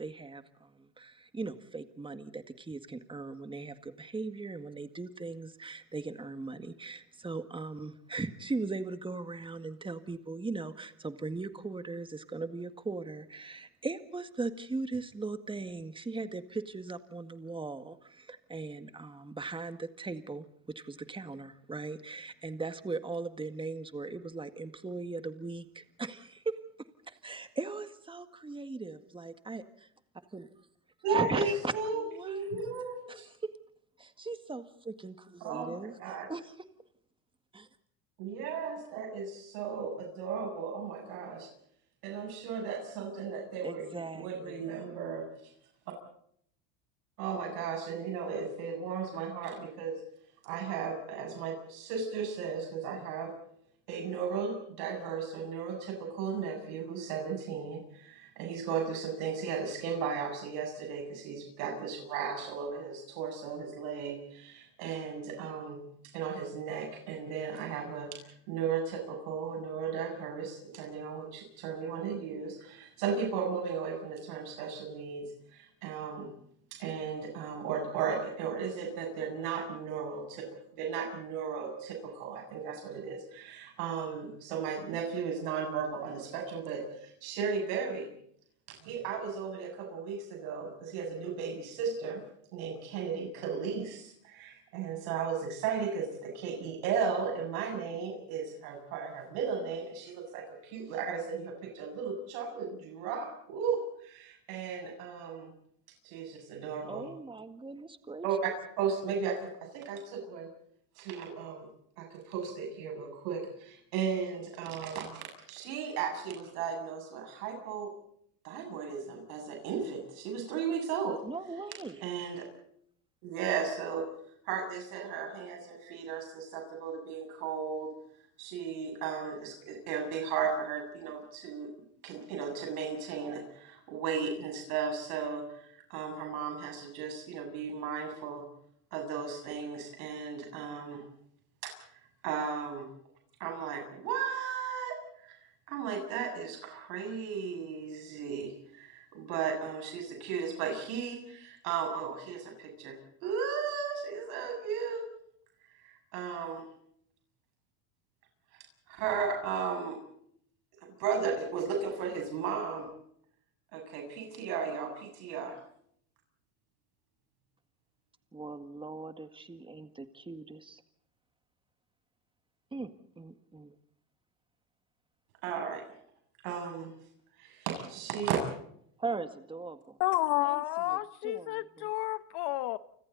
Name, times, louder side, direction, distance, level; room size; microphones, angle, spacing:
voice 1, 0.0-20.5 20.8-26.6 27.1-29.9 30.3-30.5 31.1-32.7 33.1-33.5 34.0-36.6 37.5-37.7 43.6-44.9 106.8-108.5 121.2-122.0 168.3-170.8 172.7-173.8 179.0-180.0 180.4-181.0 181.2-181.9, right 3 dB, 10° right, 1.9 m, -39 dB
voice 2, 31.0-33.3 35.4-35.7 36.0-36.3 38.2-41.5 42.0-45.3 47.2-50.0 50.4-53.3 53.9-65.8 66.1-76.3 76.7-80.5 80.8-88.1 88.7-92.2 92.5-105.5 106.0-107.1 108.2-108.5 108.8-110.5 111.0-111.7 112.0-115.2 115.5-117.9 118.4-121.2 122.0-122.4 123.2-124.1 124.5-127.9 128.4-131.7 132.0-138.4 138.9-141.0 141.6-142.9 143.4-145.4 145.7-155.0 155.8-156.6 158.9-160.0 160.8-162.9 163.7-165.5 175.4-175.8 176.4-176.9 177.4-178.4, right 6 dB, 70° right, 7.5 m, -35 dB
voice 3, 180.0-182.8, left 18 dB, 55° left, 1.3 m, -30 dB
30.0 x 25.0 x 4.1 m
supercardioid pair, 105°, 46 cm